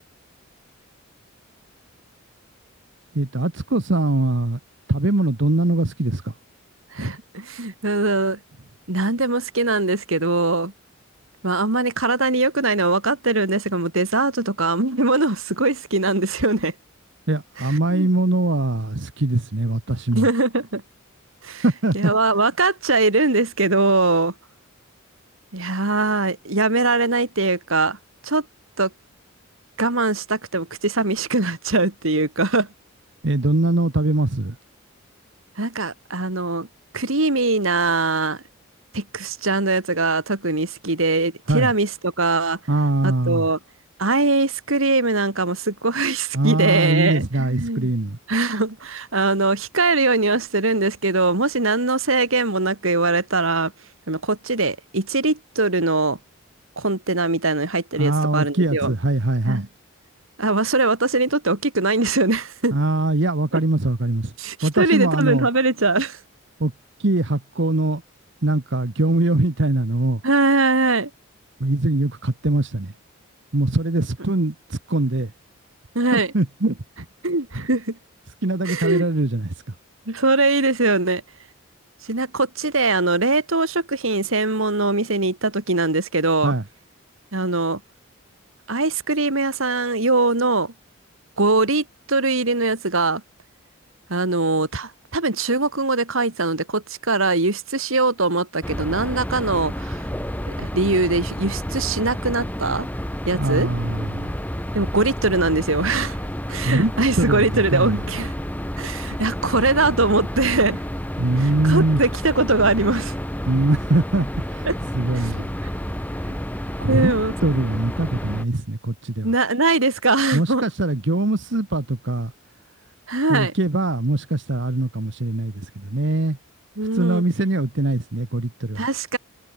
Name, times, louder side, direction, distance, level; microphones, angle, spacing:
voice 1, 3.1-4.6 4.9-6.3 17.3-20.3 21.6-22.3 33.2-34.6 41.5-41.7 42.7-43.5 46.3-48.2 58.0-59.7 62.7-64.3 64.6-65.5 66.6-66.7 67.0-68.0 68.4-70.2 71.6-72.9 73.5-75.3 76.1-76.8 78.4-79.7 86.4-86.6 103.3-104.3 106.6-106.9 107.2-108.2 111.2-112.0 113.5-115.5 116.8-117.1 117.4-119.3 120.3-122.3 123.3-126.4 126.9-128.9, right 2 dB, 60° right, 1.2 m, -22 dB
voice 2, 6.9-8.4 8.9-10.7 11.4-16.7 17.9-18.1 20.1-20.8 21.4-21.6 21.9-24.3 25.5-28.0 28.2-28.4 28.8-28.9 29.8-32.7 35.6-36.7 36.9-38.4 38.9-42.6 43.0-43.6 44.0-47.9 48.3-53.7 54.1-56.2 56.8-58.9 59.5-59.7 60.4-62.8 64.4-66.2 70.2-71.1 75.9-76.3 77.2-78.0 78.7-79.0 80.1-81.2 82.1-86.5 87.3-87.8 88.7-90.7 91.4-93.2 94.1-100.0 100.6-102.9 103.3-103.7 104.7-106.2 106.5-108.3 108.8-110.8 111.6-113.1 114.6-114.7 115.2-115.3 116.9-117.3 119.2-120.6 123.1-123.5 126.8-127.2 128.7-129.2, right 3 dB, 75° right, 2.8 m, -21 dB
sound 1, 98.6-118.4, equal, 10° left, 2.9 m, -30 dB
head